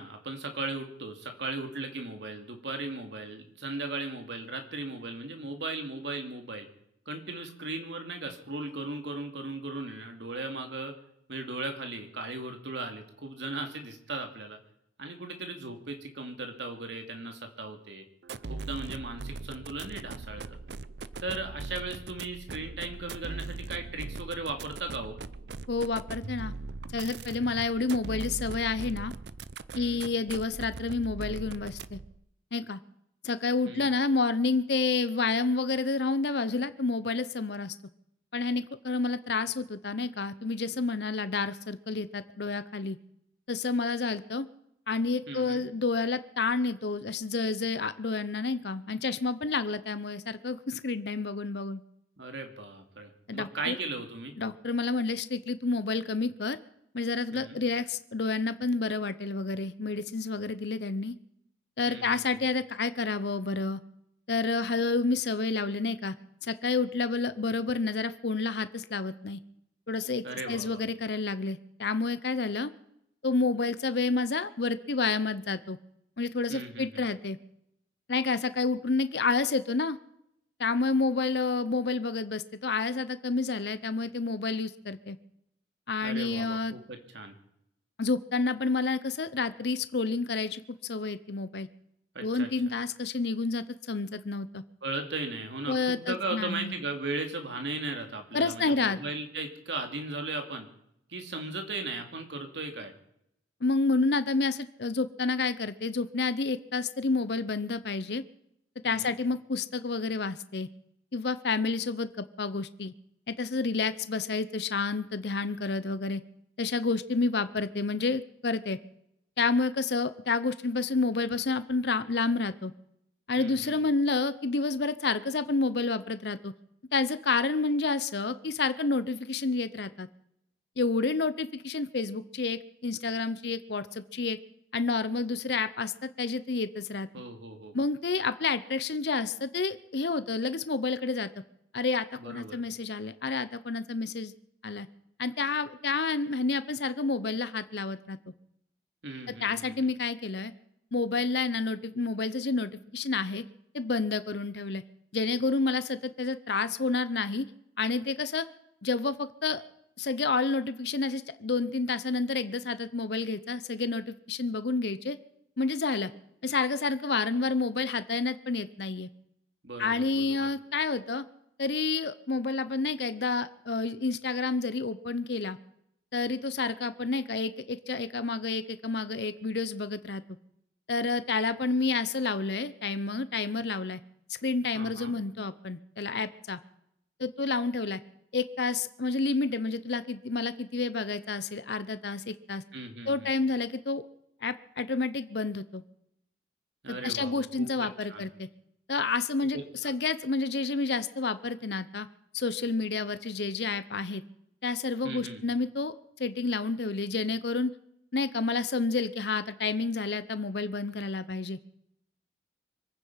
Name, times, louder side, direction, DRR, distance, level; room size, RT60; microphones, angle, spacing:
voice 1, 0.0-6.7 7.1-10.9 11.3-14.6 15.0-18.0 18.5-20.6 21.2-25.2 29.7-30.0 33.7-33.9 45.3-45.7 52.2-54.3 57.3-57.6 61.9-62.4 70.2-70.8 76.5-77.0 86.0-87.3 92.1-92.5 94.8-100.7 101.1-102.9 108.9-109.2 123.4-123.8 137.1-137.7 142.2-142.6 149.0-149.7 169.6-170.5 184.7-185.2 192.7-193.3 196.8-198.3 199.5-199.9 205.0-205.4, right 2 dB, 90° right, 5 dB, 2.6 m, -37 dB
sound 1, 18.2-32.2, right 3 dB, 70° right, 0.6 m, -40 dB
voice 2, 25.7-26.5 26.9-29.1 29.7-32.0 32.5-32.8 33.2-37.8 38.3-43.0 43.5-44.5 44.9-51.8 53.3-53.8 54.4-56.6 56.9-61.1 61.8-63.8 64.3-66.1 66.4-69.4 69.9-72.7 73.2-75.8 76.2-77.4 78.1-80.0 80.6-85.2 85.9-86.8 88.0-91.7 92.2-94.6 95.7-96.7 98.3-99.0 103.6-108.2 108.8-110.7 111.1-112.9 113.3-116.2 116.6-118.8 119.4-122.7 123.3-126.5 126.9-130.1 130.8-134.4 134.7-137.1 137.7-141.3 141.7-144.3 144.6-144.9 145.2-148.2 149.4-150.5 150.9-153.4 153.7-154.8 155.1-157.5 157.8-158.5 158.8-159.6 160.0-165.2 165.6-166.1 166.4-169.1 169.8-171.2 171.6-175.6 176.1-180.2 180.9-184.0 184.4-186.6 187.2-188.0 188.3-192.6 193.1-194.0 194.4-195.8 196.9-198.5 198.9-202.1 202.3-204.2 204.6-205.9 206.2-207.7 208.1-211.6, left 4 dB, 70° left, 13 dB, 0.8 m, -29 dB
25.5 x 9.4 x 5.7 m, 0.76 s
head